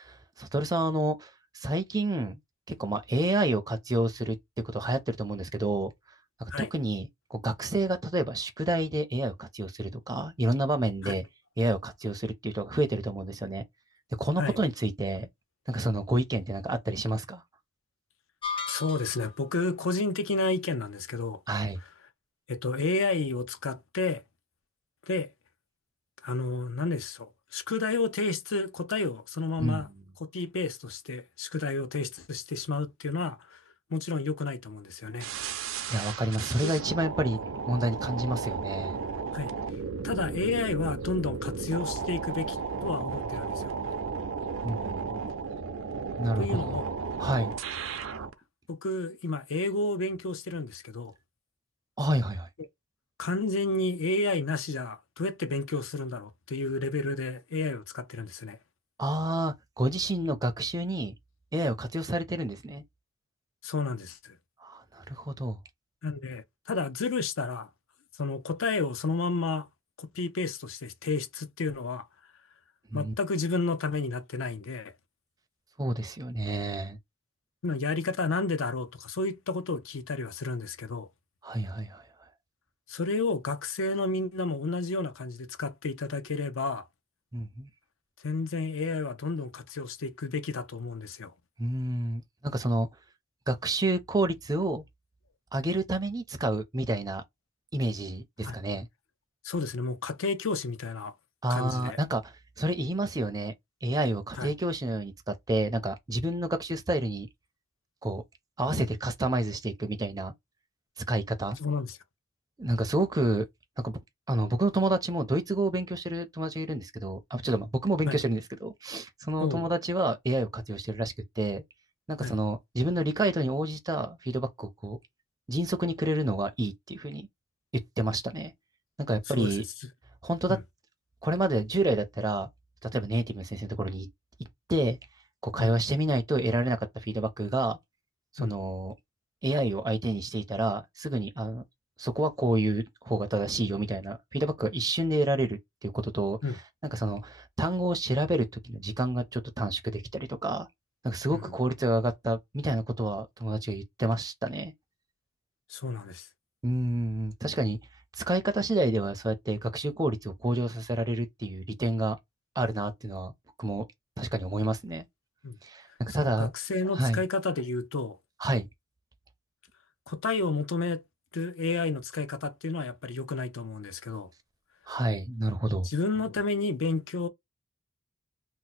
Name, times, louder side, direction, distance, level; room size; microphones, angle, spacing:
voice 1, 0.0-2.4 2.7-4.4 4.6-5.9 6.4-11.2 11.6-13.6 14.2-15.3 15.7-17.4 21.5-21.8 29.6-29.8 35.9-37.4 37.7-39.0 44.6-45.2 46.2-46.8 47.2-47.5 52.0-52.5 59.0-61.1 61.5-62.8 64.6-65.6 72.9-73.1 75.8-77.0 81.4-82.0 87.3-87.7 91.6-92.9 93.5-94.8 95.5-97.2 97.7-98.9 101.4-103.5 103.8-107.3 108.0-108.2 108.6-110.3 111.1-111.6 112.6-113.5 113.8-114.0 114.3-121.6 122.1-125.0 125.5-127.3 128.0-128.5 129.1-129.6 130.2-130.6 131.2-132.5 132.8-134.1 134.7-135.0 135.4-137.8 138.3-138.9 139.4-141.6 142.0-146.4 146.9-150.7 151.0-154.7 156.6-157.8 158.1-162.2 162.6-163.3 163.6-163.8 164.2-165.0 165.6-166.5 166.9-167.2 168.4-168.7 174.9-175.9, right 1 dB, 20° right, 0.4 m, -29 dB
sound 1, 18.4-19.4, left 5 dB, 25° left, 0.6 m, -35 dB
voice 2, 18.7-21.4 22.5-24.2 25.1-25.3 26.2-29.9 30.2-33.6 33.9-35.3 36.6-36.7 39.3-39.5 40.0-42.6 42.8-43.8 46.4-46.9 48.7-51.1 53.2-58.6 63.6-64.4 66.0-67.7 68.2-69.7 70.0-72.0 72.9-74.9 77.6-81.1 82.9-86.8 88.2-91.3 98.4-98.6 99.4-101.1 101.5-102.0 104.4-104.5 108.8-108.9 111.6-112.0 118.1-118.2 119.4-119.7 122.2-122.3 129.3-129.6 130.5-130.6 135.6-135.8 138.4-138.5 146.4-146.6 151.3-151.5 155.7-156.3 165.4-165.6 166.2-168.2 170.1-171.0 171.3-174.3 175.8-177.3, left 3 dB, 75° left, 0.5 m, -31 dB
sound 2, 35.2-48.3, right 5 dB, 75° right, 0.5 m, -34 dB
2.8 x 2.0 x 4.0 m
head